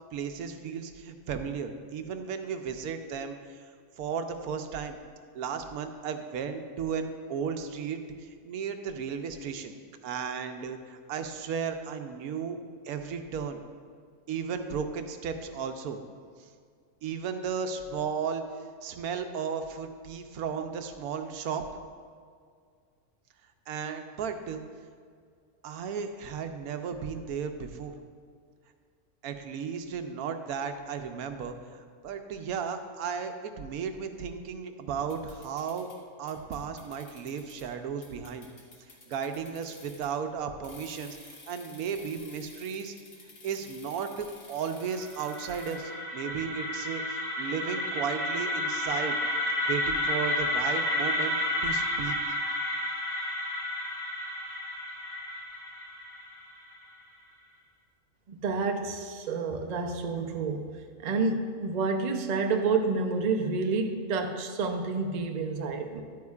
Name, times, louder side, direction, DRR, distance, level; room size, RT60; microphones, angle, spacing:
voice 1, 0.1-3.7 4.0-5.0 5.3-9.7 10.0-12.6 12.8-13.6 14.3-16.0 17.0-21.6 23.7-24.6 25.6-27.9 29.2-35.9 36.2-38.5 38.8-42.9 43.4-49.2 49.7-51.3 51.6-52.3, right 6 dB, 80° right, 7 dB, 1.1 m, -35 dB
sound 1, 35.1-36.0 36.3-37.7 38.0-40.2 40.6-45.8, left 2 dB, 70° left, 1.8 m, -51 dB
sound 2, 44.9-56.8, left 1 dB, 25° right, 1.4 m, -31 dB
voice 2, 58.3-66.0, right 4 dB, 50° right, 4 dB, 0.5 m, -29 dB
11.5 x 9.4 x 2.4 m, 2.1 s
omnidirectional pair, 1.6 m